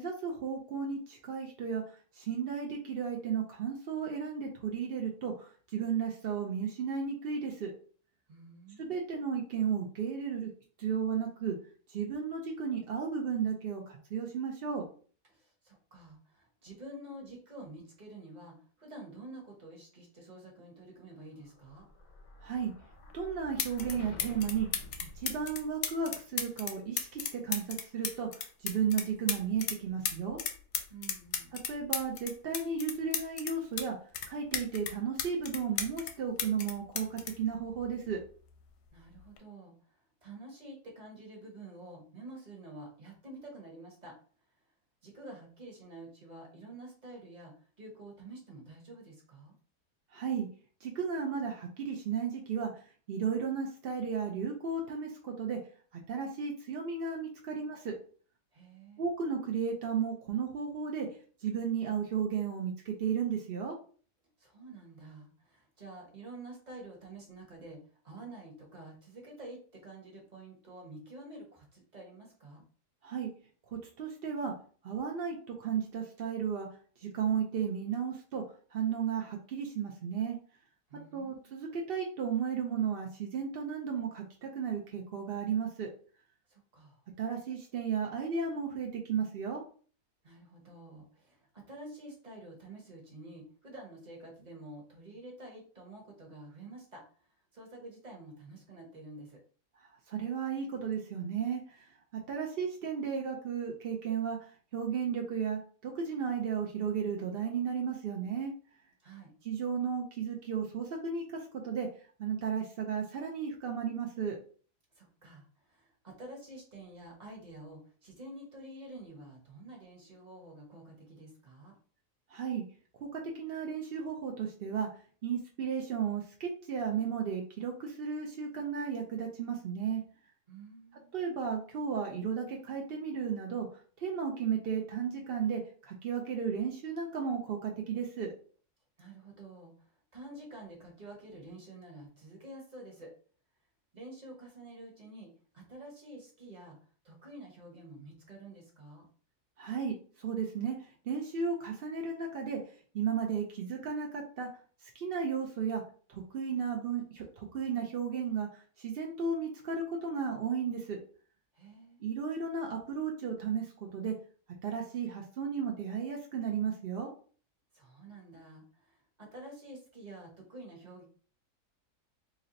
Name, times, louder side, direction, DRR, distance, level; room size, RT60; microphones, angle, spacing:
voice 1, 0.0-7.7 8.8-10.5 10.8-11.6 11.9-14.9 22.4-22.7 23.1-24.7 25.1-30.4 31.5-34.0 34.3-38.2 50.1-50.5 50.8-52.7 53.1-55.6 56.1-57.9 59.0-61.1 61.4-63.8 73.0-73.3 73.7-74.5 74.8-76.7 77.0-78.4 78.7-80.4 81.1-85.9 87.2-89.6 100.1-108.5 109.4-111.9 112.2-114.4 122.3-122.6 123.0-124.9 125.2-130.0 131.1-133.7 134.0-138.3 149.6-150.8 151.0-152.6 152.9-154.5 154.8-155.8 156.1-161.0 162.0-164.1 164.6-167.1, right 6 dB, 65° right, 0 dB, 0.5 m, -34 dB
voice 2, 8.3-9.0 15.3-21.9 30.9-31.6 38.9-44.2 45.0-49.5 58.5-59.0 64.4-72.6 80.9-81.6 86.5-87.0 90.2-97.3 97.5-99.4 109.0-109.3 114.9-121.7 130.5-131.1 139.0-143.1 143.9-146.8 147.0-149.1 161.5-162.0 167.7-171.0, right 2 dB, 30° right, -1 dB, 1.2 m, -49 dB
Explosion, 21.3-26.0, left 2 dB, 55° left, 0.5 m, -49 dB
sound 1, 23.1-23.2 23.6-23.9 24.2-29.8 30.0-33.9 34.1-36.1 36.4-38.2 39.2-39.4, left 8 dB, 90° left, 1.2 m, -35 dB
3.1 x 2.7 x 3.9 m, 0.42 s
omnidirectional pair, 1.7 m